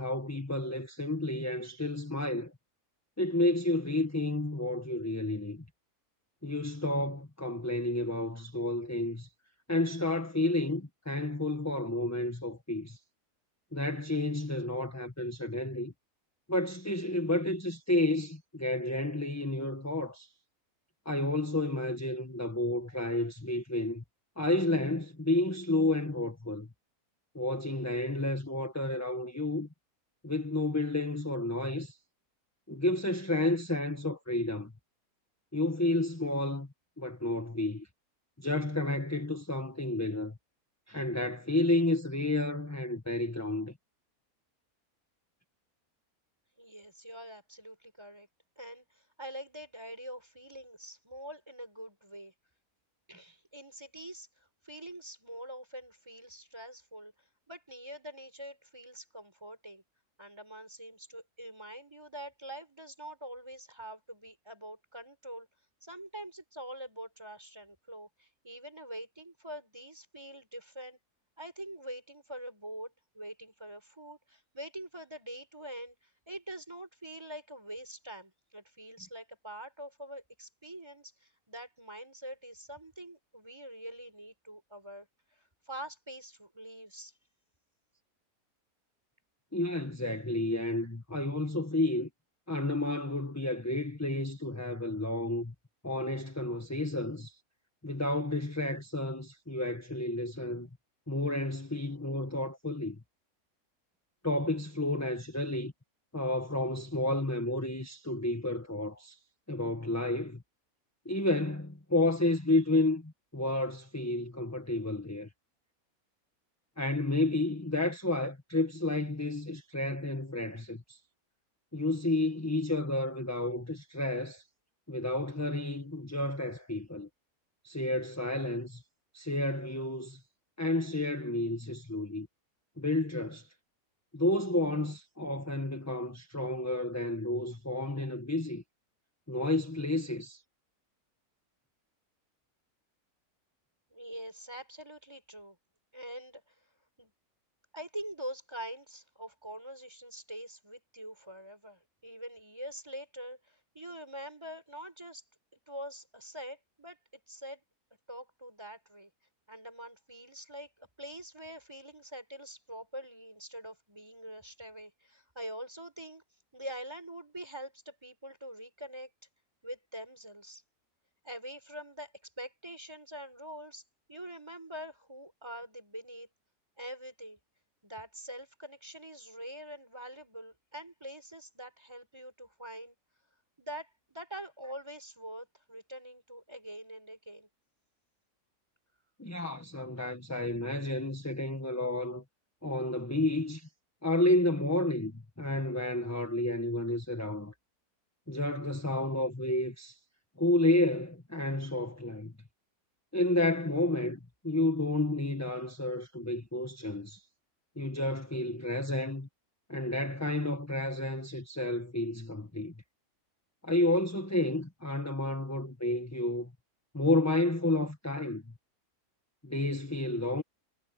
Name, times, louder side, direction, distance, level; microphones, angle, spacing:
voice 1, 0.0-2.5 3.2-5.7 6.4-9.3 9.7-13.0 13.7-15.9 16.5-20.3 21.1-24.0 24.4-26.7 27.3-29.7 30.2-32.0 32.7-34.7 35.5-36.7 37.0-37.9 38.4-40.4 40.9-43.7 89.5-92.1 92.5-95.5 95.8-97.4 97.8-100.7 101.1-103.0 104.2-105.7 106.1-109.2 109.5-110.4 111.1-115.3 116.8-121.0 121.7-124.4 124.9-127.1 127.6-128.8 129.1-130.2 130.6-132.3 132.8-133.5 134.1-138.6 139.3-140.4 189.2-192.2 192.6-193.7 194.0-197.5 198.3-200.0 200.4-202.3 203.1-207.2 207.8-209.3 209.7-212.7 213.6-216.5 216.9-218.5 219.4-220.4, left 2 dB, 10° left, 1.7 m, -31 dB
voice 2, 46.6-48.3 48.6-52.3 53.1-57.1 57.5-59.8 60.2-65.5 65.8-71.0 71.4-76.0 76.3-87.1 143.9-145.6 145.9-146.6 147.0-147.1 147.7-155.2 155.5-157.0 157.3-157.6 158.1-159.1 159.5-166.2 166.5-169.1 169.6-170.6 171.2-173.8 174.1-176.3 176.8-177.4 177.8-183.0 183.6-187.5 189.9-190.1, right 1 dB, 15° right, 4.8 m, -44 dB
omnidirectional pair, 1.6 m